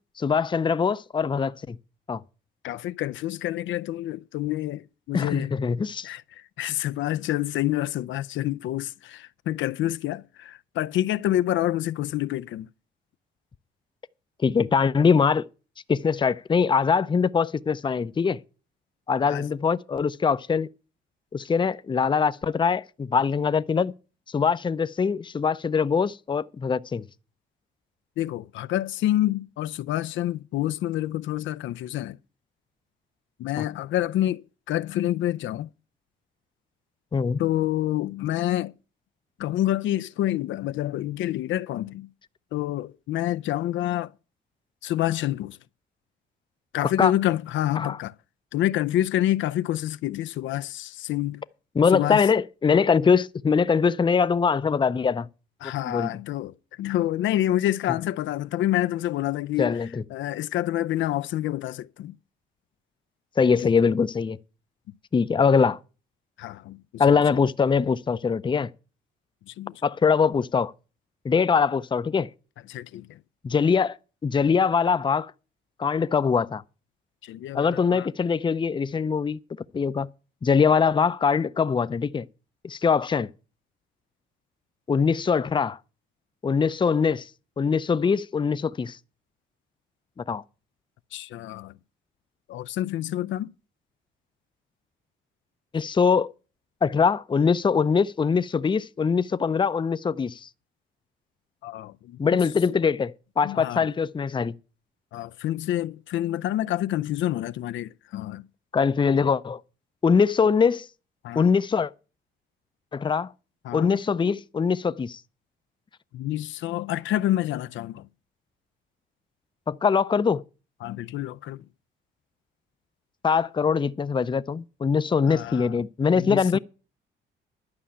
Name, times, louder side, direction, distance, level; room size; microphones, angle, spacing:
voice 1, 0.2-1.8 2.1-2.2 5.1-6.1 14.4-15.4 15.9-18.4 19.1-20.7 21.3-23.9 24.3-27.0 33.6-33.7 37.1-37.4 47.0-47.1 47.8-48.0 51.8-55.3 55.9-56.1 59.6-60.0 63.4-64.4 65.1-65.8 67.0-68.7 69.8-70.7 71.2-72.3 73.4-74.0 74.2-75.3 75.8-76.6 77.5-79.4 79.7-80.1 80.4-82.3 82.6-83.3 84.9-85.8 86.4-87.3 87.6-89.0 90.2-90.4 95.7-96.3 96.8-100.5 102.2-104.5 108.7-109.6 110.0-110.9 111.4-111.9 112.9-113.3 113.7-115.2 119.7-120.4 123.2-126.6, left 5 dB, 25° left, 0.5 m, -22 dB
voice 2, 2.6-5.5 6.0-12.7 19.3-19.5 28.2-32.2 33.4-35.7 37.4-38.7 39.4-42.1 42.5-44.1 44.8-45.6 46.7-48.1 48.5-51.4 51.9-52.2 55.6-59.7 60.1-62.2 63.6-63.7 66.4-67.2 69.5-69.7 72.7-73.2 77.2-78.1 91.1-91.7 92.5-93.5 101.6-102.4 102.7-102.8 103.4-103.9 105.1-108.5 111.2-111.5 113.6-114.0 116.1-118.1 120.8-121.6 125.3-125.8 126.1-126.6, left 13 dB, 75° left, 0.5 m, -28 dB
11.5 x 5.5 x 8.7 m
cardioid pair, 90°, 20 cm